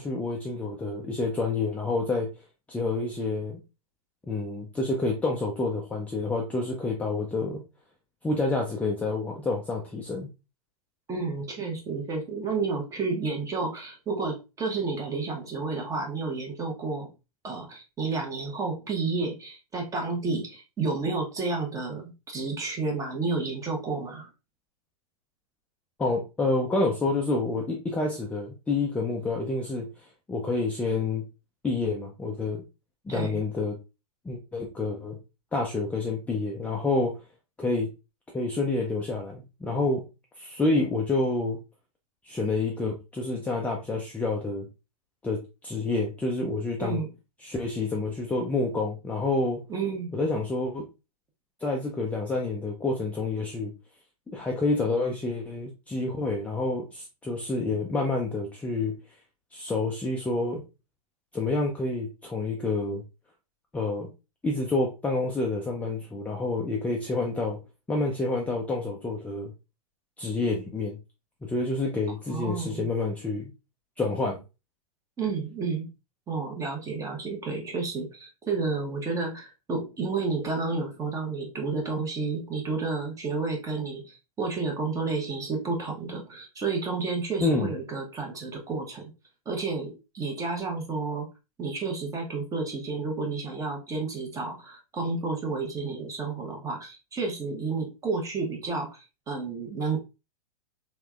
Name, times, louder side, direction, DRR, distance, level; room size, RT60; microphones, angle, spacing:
voice 1, 0.0-2.3 2.7-3.6 4.3-7.6 8.2-10.3 26.0-31.2 31.6-32.6 33.1-33.8 34.2-35.2 35.5-37.2 37.6-37.9 38.3-40.0 40.4-41.6 42.2-44.7 45.2-47.0 47.4-49.6 50.1-50.9 51.6-53.7 54.3-58.9 59.5-60.6 61.3-63.0 63.7-64.1 64.4-67.6 67.9-69.5 70.2-71.0 71.4-73.5 74.0-74.4 87.4-87.7, left 3 dB, 5° left, -1 dB, 0.5 m, -28 dB
voice 2, 11.1-17.1 17.4-24.3 33.1-33.4 46.8-47.1 49.7-50.1 72.3-72.9 75.2-75.9 76.3-89.1 89.5-91.3 91.6-100.0, right 4 dB, 15° right, 2 dB, 0.9 m, -31 dB
3.3 x 3.1 x 2.3 m, 0.27 s
hypercardioid pair, 115°, 20 cm